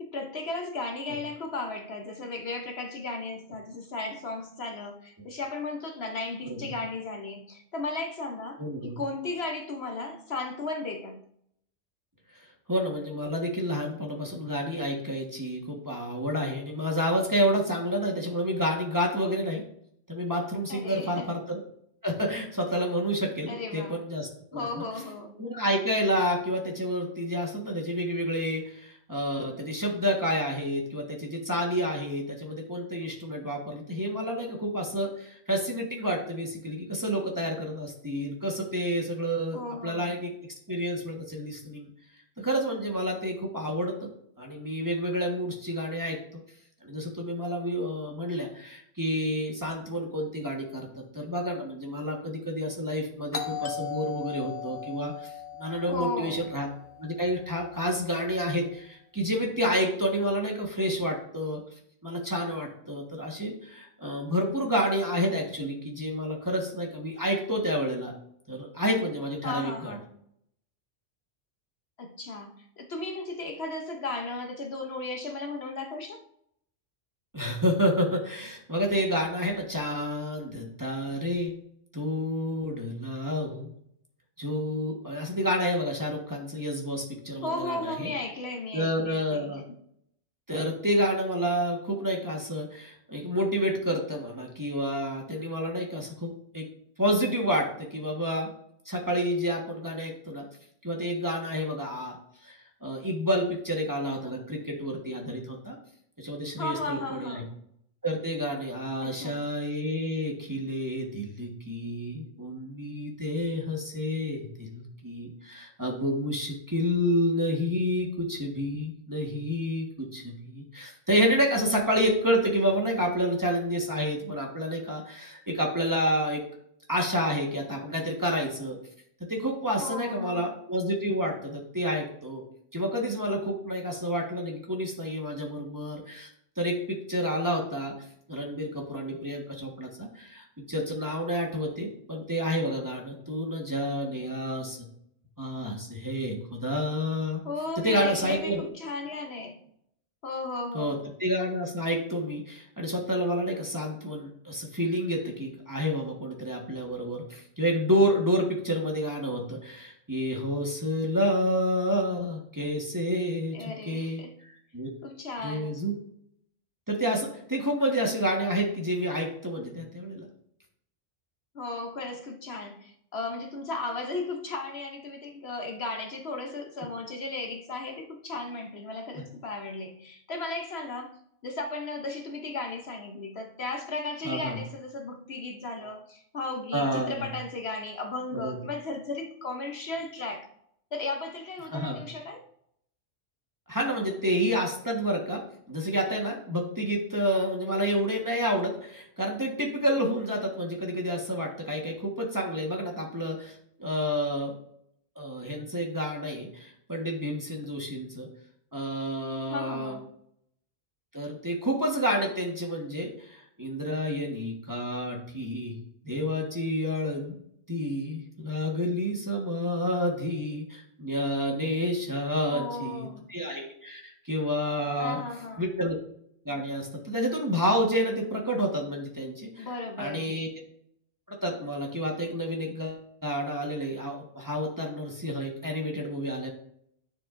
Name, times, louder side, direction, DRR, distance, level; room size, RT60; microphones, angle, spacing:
voice 1, 0.0-11.3 20.7-21.4 23.5-24.0 24.5-25.4 39.5-40.2 55.9-56.5 69.4-70.1 72.0-76.2 87.4-89.6 106.6-107.5 109.0-109.5 129.8-130.5 147.4-149.6 150.2-151.0 163.5-164.4 165.0-165.8 171.5-181.2 181.4-190.5 190.9-192.4 209.5-210.0 222.5-223.3 225.0-225.6 229.6-230.4, left 3 dB, 60° left, 4 dB, 1.0 m, -35 dB
voice 2, 8.6-9.0 12.3-19.6 20.1-21.6 22.0-24.7 25.4-40.3 40.7-41.9 42.4-44.1 44.4-46.4 46.8-55.3 55.6-56.7 57.0-61.6 62.0-68.1 68.5-70.0 77.3-81.5 81.9-83.7 84.4-88.1 88.7-89.6 90.5-96.7 97.0-98.5 98.8-100.4 100.8-102.2 102.4-105.8 106.2-107.4 108.0-126.4 126.9-128.8 129.3-132.4 132.7-136.3 136.6-137.9 138.3-144.9 145.4-147.4 147.8-148.6 150.7-164.9 165.4-165.9 166.9-170.3 184.2-184.6 186.7-187.3 188.3-188.6 191.7-192.0 193.7-204.5 205.1-208.3 208.7-210.0 211.1-217.4 217.7-225.2 225.6-225.9 226.4-229.7 230.0-230.5 231.4-236.5, equal, 15° right, 0 dB, 1.3 m, -29 dB
Doorbell, 53.3-57.9, left 7 dB, 35° left, 0.7 m, -38 dB
9.6 x 7.0 x 2.5 m, 0.69 s
omnidirectional pair, 1.3 m